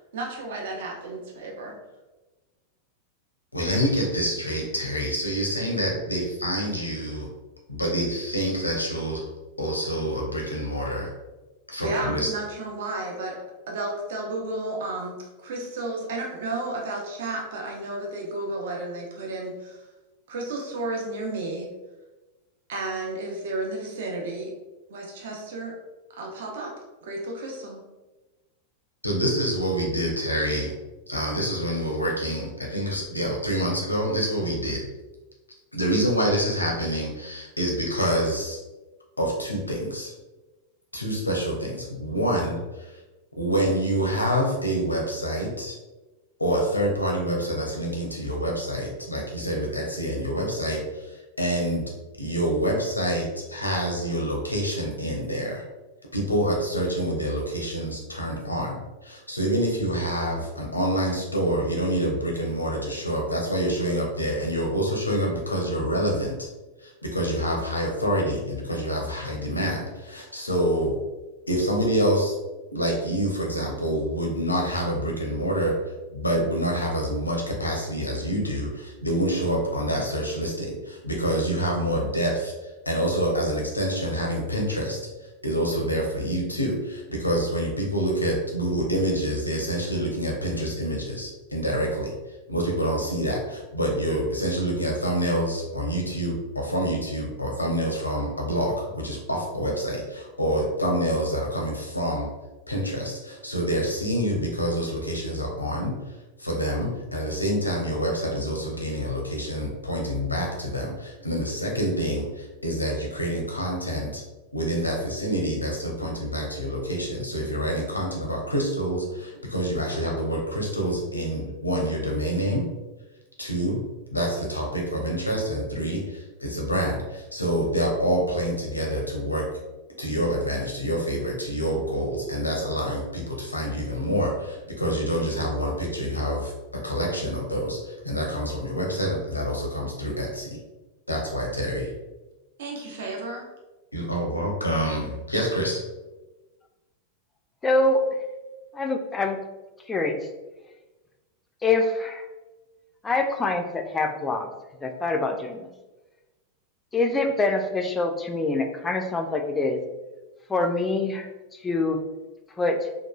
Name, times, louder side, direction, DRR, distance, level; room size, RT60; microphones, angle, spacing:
voice 1, 0.1-1.8 11.8-19.9 20.3-21.7 22.7-24.5 24.9-25.8 26.2-26.7 27.0-27.8 142.6-143.5, right 2 dB, 60° right, 0 dB, 0.5 m, -32 dB
voice 2, 3.5-7.3 7.7-9.2 9.6-11.1 11.7-12.3 29.0-30.7 31.1-34.8 35.7-38.6 39.2-40.1 40.9-42.9 43.4-45.8 46.4-51.9 52.2-55.6 56.1-66.5 66.8-71.0 71.5-72.3 72.7-75.8 76.1-92.1 92.5-102.3 102.7-106.0 106.4-114.2 114.5-122.7 123.4-123.8 124.1-129.5 130.0-140.6 141.1-141.9 143.9-145.8, equal, 85° left, -1 dB, 0.5 m, -27 dB
voice 3, 147.6-148.0 148.7-149.4 149.9-150.2 151.6-152.2 153.0-154.5 154.8-155.7 156.9-159.8 160.5-161.3 161.6-162.0 162.6-162.9, left 2 dB, 15° left, 4 dB, 0.3 m, -25 dB
2.9 x 2.2 x 2.3 m, 1.1 s
figure-of-eight pair, 90°, 0 cm